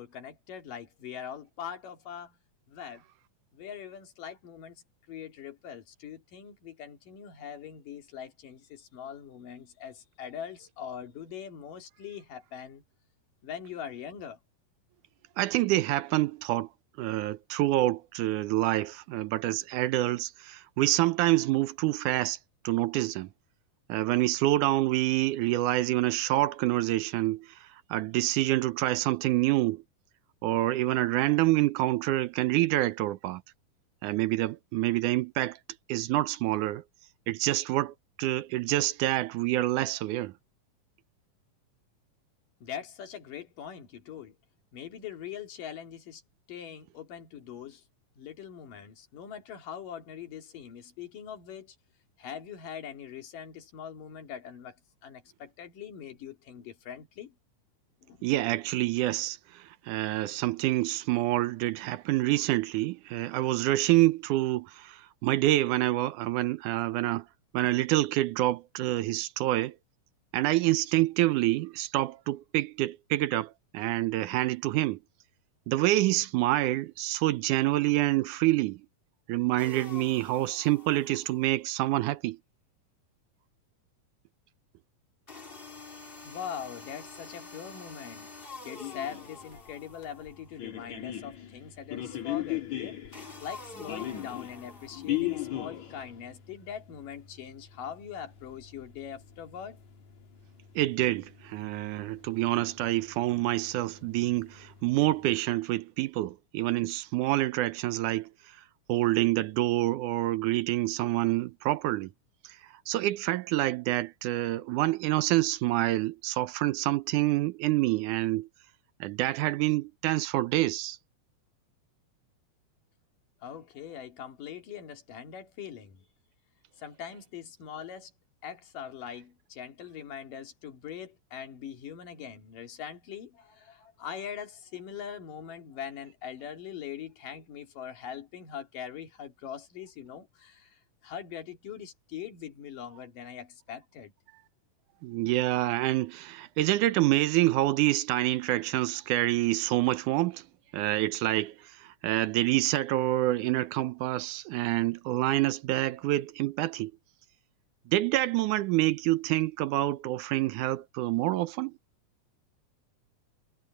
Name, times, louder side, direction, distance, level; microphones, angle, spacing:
voice 1, 0.0-2.4 2.7-3.0 3.5-4.8 5.1-12.8 13.4-14.4 42.6-44.4 44.7-46.2 46.5-47.8 48.2-51.8 52.2-54.8 55.0-57.4 58.0-58.3 86.2-88.3 88.6-93.0 93.2-99.8 123.4-126.1 126.8-128.1 128.4-144.1, left 8 dB, 80° left, 3.9 m, -42 dB
voice 2, 15.4-16.7 17.0-22.4 22.6-23.3 23.9-29.8 30.4-33.4 34.0-35.6 35.9-36.8 37.3-40.3 58.2-67.3 67.5-69.8 70.3-75.0 75.7-78.8 79.3-82.4 100.8-108.6 108.9-112.1 112.4-112.6 112.9-118.5 119.0-121.0 145.0-150.5 150.7-156.9 157.9-161.7, right 17 dB, 80° right, 2.1 m, -27 dB
sound 1, 79.6-81.5 85.3-90.5 93.1-95.5, left 3 dB, 20° left, 2.0 m, -47 dB
sound 2, 88.7-105.4, left 13 dB, 60° left, 3.8 m, -40 dB
omnidirectional pair, 3.8 m